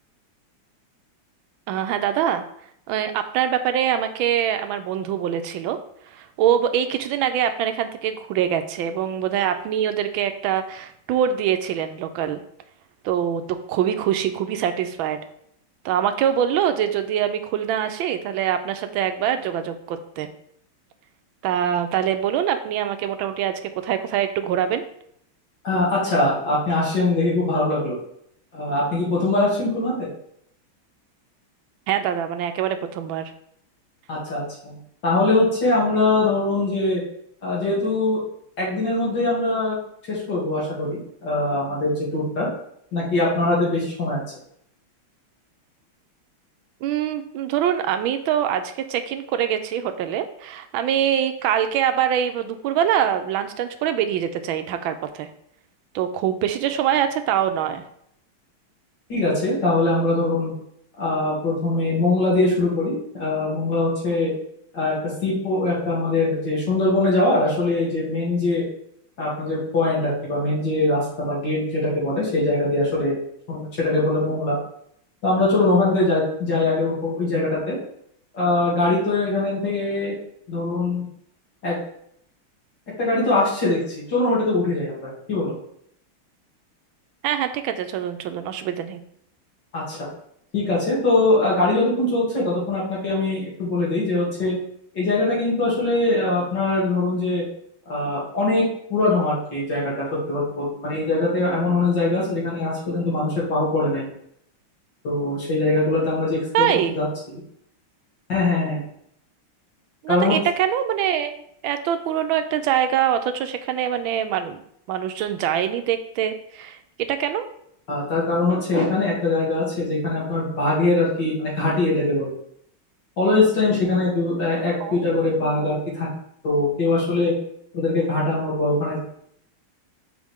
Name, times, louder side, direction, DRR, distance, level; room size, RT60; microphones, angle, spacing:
voice 1, 1.7-2.4 2.9-5.8 6.1-12.4 13.0-15.2 15.8-20.3 21.4-24.8 31.9-33.3 46.8-55.3 55.9-57.8 87.2-89.0 106.5-107.0 110.0-111.4 111.6-114.6 114.9-117.4 124.8-125.9, right 9 dB, 80° right, 8 dB, 1.4 m, -24 dB
voice 2, 25.6-28.0 28.5-30.1 34.1-34.8 35.0-37.0 37.4-38.2 38.6-39.8 40.1-42.5 42.9-44.2 59.1-60.5 61.0-64.3 64.7-68.6 69.2-73.1 73.5-74.6 75.2-77.8 78.3-80.1 80.5-81.1 81.6-81.8 83.0-85.5 89.7-90.0 90.5-94.5 94.9-97.4 97.9-98.6 98.9-104.1 105.0-106.7 107.0-107.1 107.3-107.4 108.3-108.8 110.1-110.4 117.9-122.3 123.2-126.1 126.4-127.3 127.7-129.0, left 2 dB, 60° left, -7 dB, 3.1 m, -22 dB
6.1 x 4.7 x 3.6 m, 0.70 s
omnidirectional pair, 2.2 m